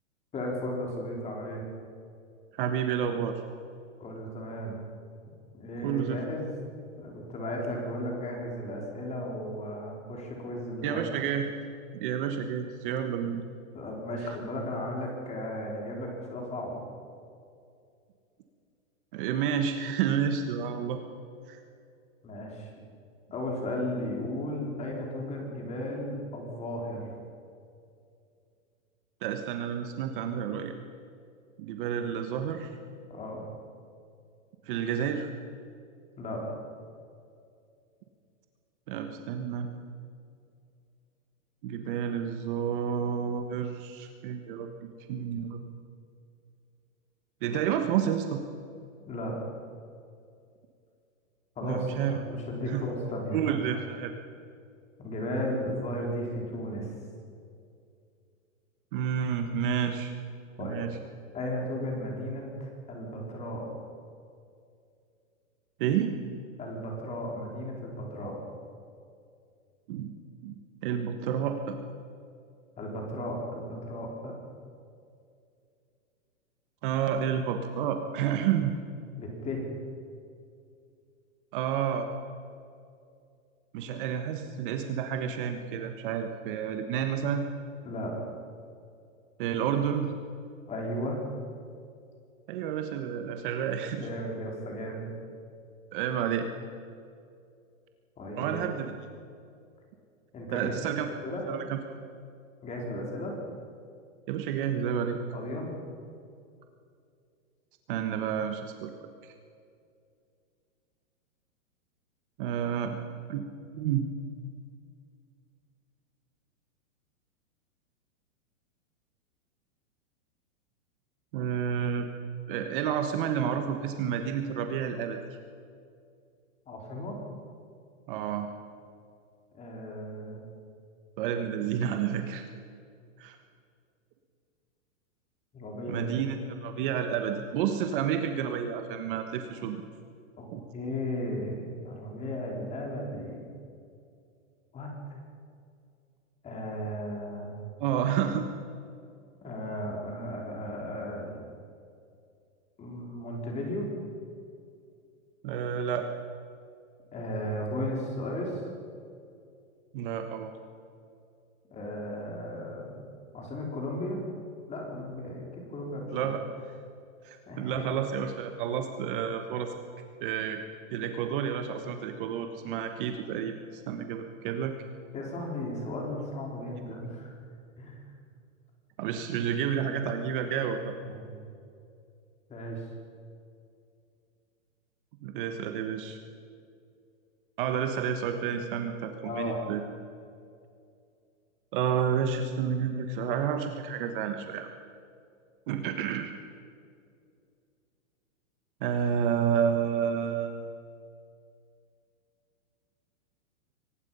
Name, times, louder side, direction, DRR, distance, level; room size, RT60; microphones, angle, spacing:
voice 1, 0.3-1.6 4.0-4.8 5.5-6.5 7.0-11.0 13.7-16.8 22.2-22.7 23.3-27.1 33.1-33.4 36.2-36.5 49.1-49.4 51.6-53.6 55.0-56.9 60.6-60.8 61.3-63.7 66.6-68.4 72.8-74.3 79.2-79.6 87.8-88.1 90.7-91.2 94.0-95.1 98.2-98.7 100.3-100.7 101.2-101.4 102.6-103.3 105.3-105.7 126.7-127.2 129.5-130.4 135.5-136.1 140.4-140.5 140.7-143.4 144.7-145.0 146.4-147.5 149.4-151.4 152.8-153.9 157.1-158.6 161.7-163.1 163.3-164.2 164.7-166.4 167.5-167.9 175.1-177.3 177.8-178.0 181.0-181.3 182.5-182.8 189.2-189.6, left 1 dB, 15° left, 0 dB, 4.1 m, -35 dB
voice 2, 2.5-3.4 5.8-6.4 10.8-11.5 11.9-13.4 19.1-21.0 21.5-21.6 29.2-30.7 31.6-32.8 34.6-35.3 38.9-39.7 41.6-45.6 47.4-48.4 51.6-52.2 52.7-52.8 53.3-54.1 58.9-60.1 60.6-61.0 65.8-66.2 69.9-70.1 70.4-70.6 70.8-71.8 76.8-78.7 81.5-82.1 83.7-87.5 89.4-90.1 92.5-94.1 95.9-96.5 98.4-98.9 100.5-102.0 104.3-105.2 107.9-108.9 109.2-109.3 112.4-113.0 113.3-114.1 121.3-122.1 122.5-125.2 128.1-128.5 131.2-132.5 133.2-133.4 135.9-139.9 140.5-140.6 147.8-148.5 155.4-156.1 159.9-160.5 166.1-166.4 167.2-169.8 170.2-170.6 170.9-174.7 179.0-181.0 185.2-186.2 187.6-189.8 191.7-194.7 195.7-196.3 198.8-200.7, right 8 dB, 40° right, 6 dB, 1.4 m, -30 dB
24.5 x 19.0 x 5.6 m, 2.4 s
hypercardioid pair, 150°, 40 cm